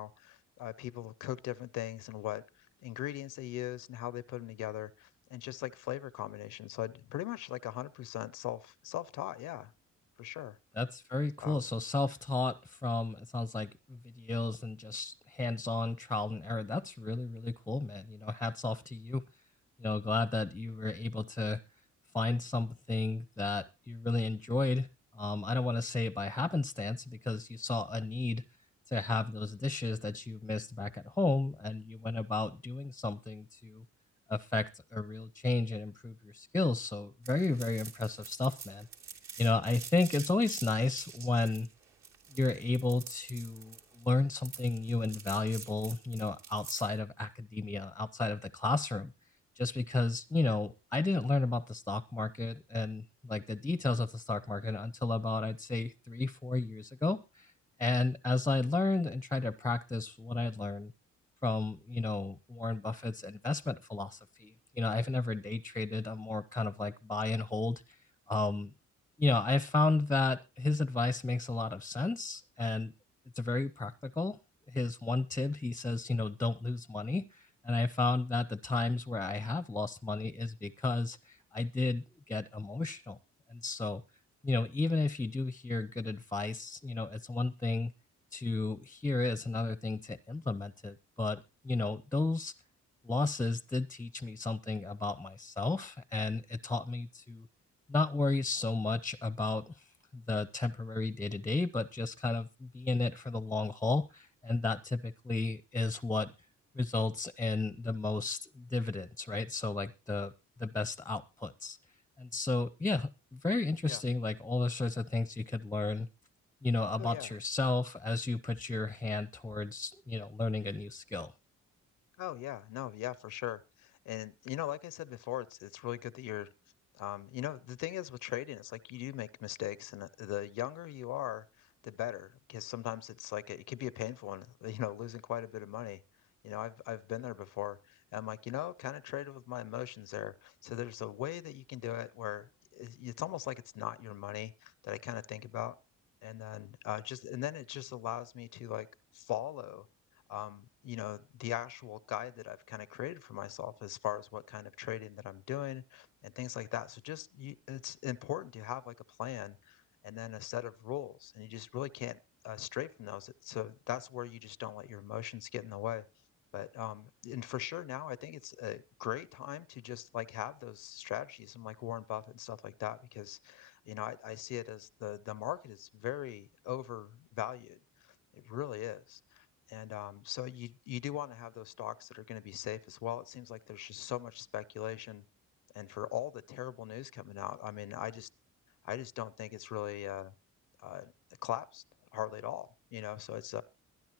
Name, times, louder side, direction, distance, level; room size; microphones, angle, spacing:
voice 1, 0.0-2.4 2.8-9.7 10.2-10.6 11.4-11.6 113.9-114.0 117.0-117.3 122.2-126.5 127.0-136.0 136.4-142.5 142.7-145.7 146.2-148.9 149.1-149.9 150.3-158.9 159.2-162.2 162.4-166.0 166.5-185.2 185.7-188.3 188.8-190.3 190.8-191.1 191.4-191.8 192.1-193.6, left 14 dB, 85° left, 0.6 m, -40 dB
voice 2, 10.8-19.2 19.8-21.6 22.1-24.9 25.1-28.4 28.9-33.8 34.3-38.9 39.4-41.7 42.3-49.1 49.6-57.5 57.8-60.9 61.4-68.0 68.3-68.7 69.2-72.9 73.4-74.4 74.7-83.2 83.5-84.0 84.4-87.9 88.3-92.5 93.0-97.5 97.9-99.8 100.1-106.3 106.7-110.3 110.6-111.8 112.2-116.1 116.6-121.3, left 3 dB, 10° left, 0.5 m, -33 dB
sound 1, 37.2-47.0, right 6 dB, 70° right, 3.2 m, -47 dB
21.5 x 10.5 x 3.0 m
cardioid pair, 90°, 30 cm